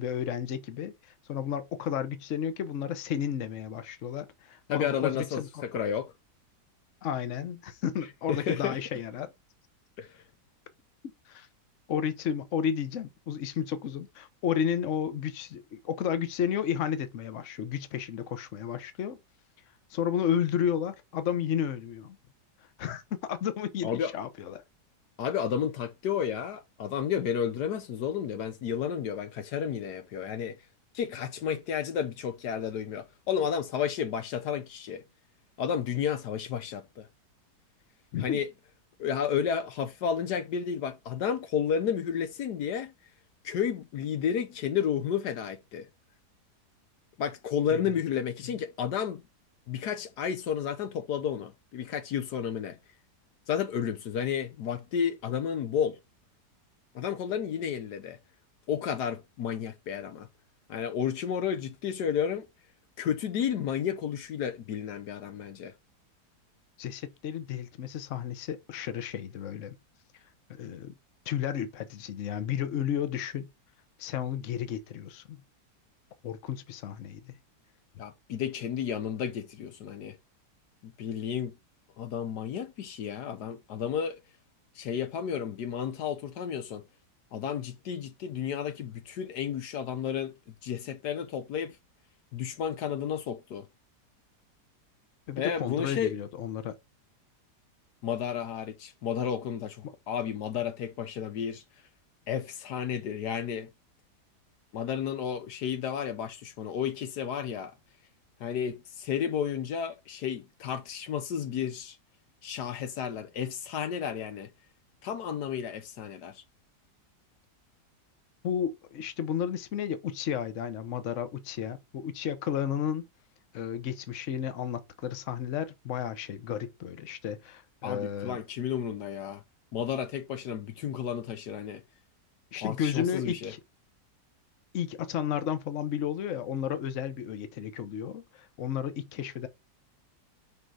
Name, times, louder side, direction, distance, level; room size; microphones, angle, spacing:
voice 1, 0.0-5.5 7.0-9.3 11.3-11.5 11.9-19.2 19.9-22.2 22.8-24.6 38.1-38.4 47.7-47.9 48.4-48.5 66.8-69.8 70.5-70.9 71.3-73.5 74.0-75.4 76.2-77.3 95.3-96.7 118.4-123.0 123.5-128.4 132.5-133.6 134.7-139.5, left 9 dB, 55° left, 1.1 m, -32 dB
voice 2, 4.7-6.1 8.3-8.8 10.0-10.1 23.8-24.1 25.2-30.6 30.9-35.0 35.6-37.1 38.2-38.5 39.0-42.9 43.4-45.9 47.2-49.2 49.7-52.8 53.5-56.0 56.9-58.2 58.7-60.3 60.7-62.5 63.0-65.7 78.0-80.2 80.8-81.5 82.0-84.2 84.8-86.8 87.3-90.3 90.6-91.8 92.3-93.7 95.4-96.1 98.0-101.6 102.3-103.7 104.7-107.7 108.4-112.0 112.4-114.5 115.0-116.4 127.8-129.4 129.7-131.8 132.5-133.5, left 8 dB, 75° left, 1.3 m, -32 dB
5.5 x 3.8 x 4.7 m
omnidirectional pair, 1.8 m